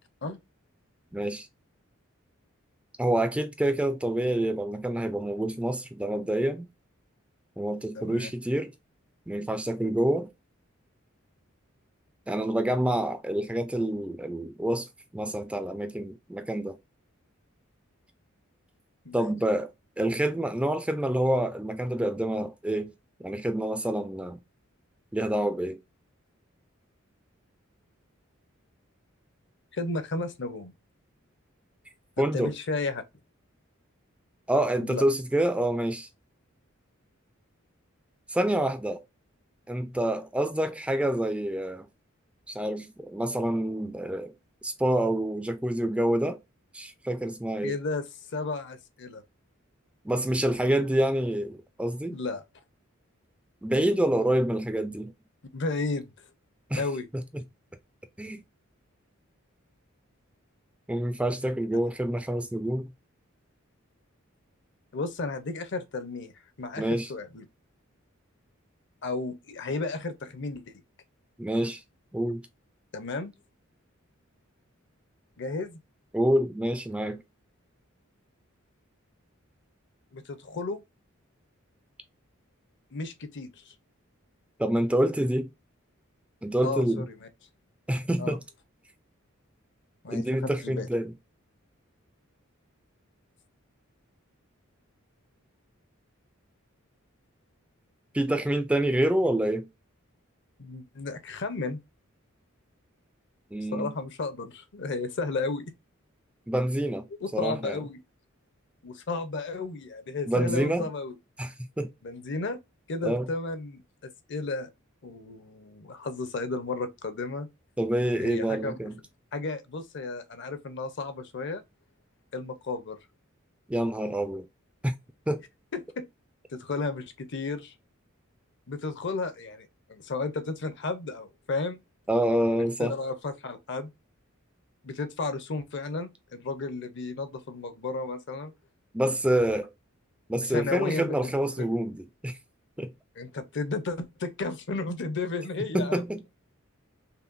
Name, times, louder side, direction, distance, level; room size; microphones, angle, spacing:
voice 1, 1.1-1.5 3.0-6.7 7.6-8.7 9.3-10.3 12.3-14.9 15.1-16.8 19.1-19.7 20.0-22.9 23.2-24.4 25.1-25.8 32.2-32.5 34.5-36.1 38.3-39.0 39.7-41.9 42.5-44.3 44.6-46.4 46.7-47.7 50.0-52.2 53.6-55.1 56.7-56.8 57.1-57.4 58.2-58.4 60.9-62.9 66.8-67.1 71.4-71.8 72.1-72.4 76.1-77.2 84.6-85.5 86.4-87.1 87.9-88.4 90.1-91.1 98.1-99.7 103.5-103.9 106.5-107.1 107.3-107.8 110.3-110.9 111.4-111.9 113.0-113.3 117.8-118.9 123.7-124.5 124.8-124.9 125.3-125.4 132.1-133.0 138.9-139.7 140.3-142.4 142.8-142.9 145.7-146.2, right 1 dB, 5° right, 0.3 m, -27 dB
voice 2, 7.9-8.3 19.0-19.3 29.7-30.7 32.2-33.0 34.8-35.0 47.6-48.1 48.3-49.2 52.1-52.4 55.5-56.1 56.8-57.1 64.9-66.3 66.6-67.5 69.0-70.7 72.9-73.3 75.4-75.8 80.1-80.8 82.9-83.7 86.6-87.3 88.2-88.4 90.0-90.9 100.6-101.8 103.7-105.7 107.2-108.0 108.8-111.1 112.0-112.6 112.9-114.7 115.0-117.5 118.2-118.7 119.3-121.6 122.3-123.0 125.7-126.0 126.5-127.7 128.7-131.8 132.8-133.9 134.8-138.5 140.4-141.3 141.6-141.7 143.2-146.0, left 3 dB, 55° left, 0.7 m, -33 dB
5.4 x 2.2 x 2.5 m
head